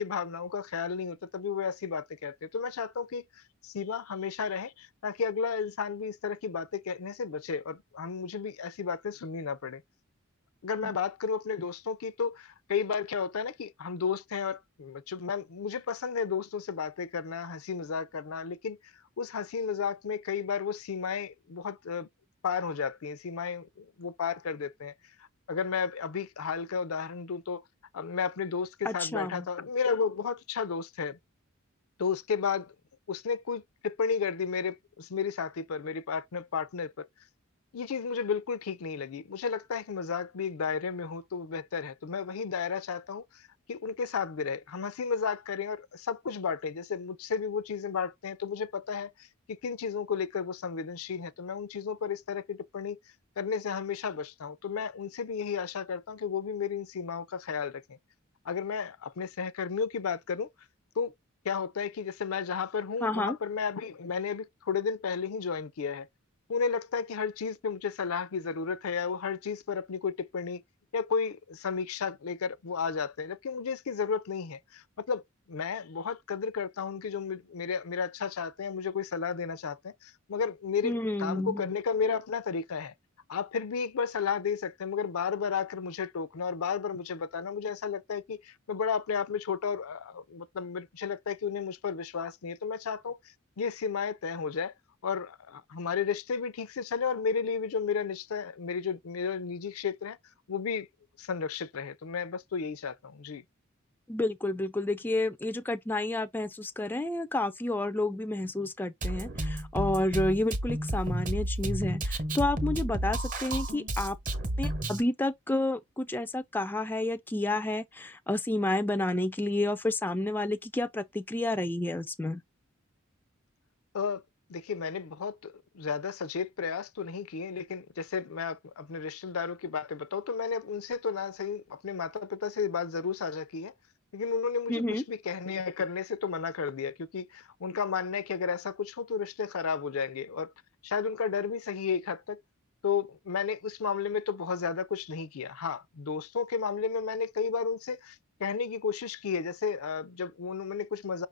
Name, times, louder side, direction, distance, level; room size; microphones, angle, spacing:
voice 1, 0.0-3.2 3.6-9.8 10.6-18.8 19.2-22.1 22.4-24.9 25.5-27.6 27.9-31.2 32.0-32.7 33.1-37.1 37.7-53.0 53.4-58.0 58.5-60.5 61.0-61.1 61.4-66.1 66.5-70.6 70.9-75.2 75.5-80.9 81.2-82.9 83.3-93.2 93.6-94.7 95.0-100.2 100.5-100.9 101.2-103.4 123.9-124.2 124.5-133.7 134.1-134.8 135.1-140.5 140.8-142.4 142.8-151.3, left 6 dB, 85° left, 0.5 m, -33 dB
voice 2, 28.8-29.5 63.0-63.4 80.8-81.6 104.1-114.2 114.6-122.4 134.7-135.0, left 2 dB, 10° left, 0.3 m, -30 dB
Drum kit, 109.0-115.0, right 1 dB, 40° right, 0.9 m, -32 dB
5.6 x 2.5 x 3.5 m
head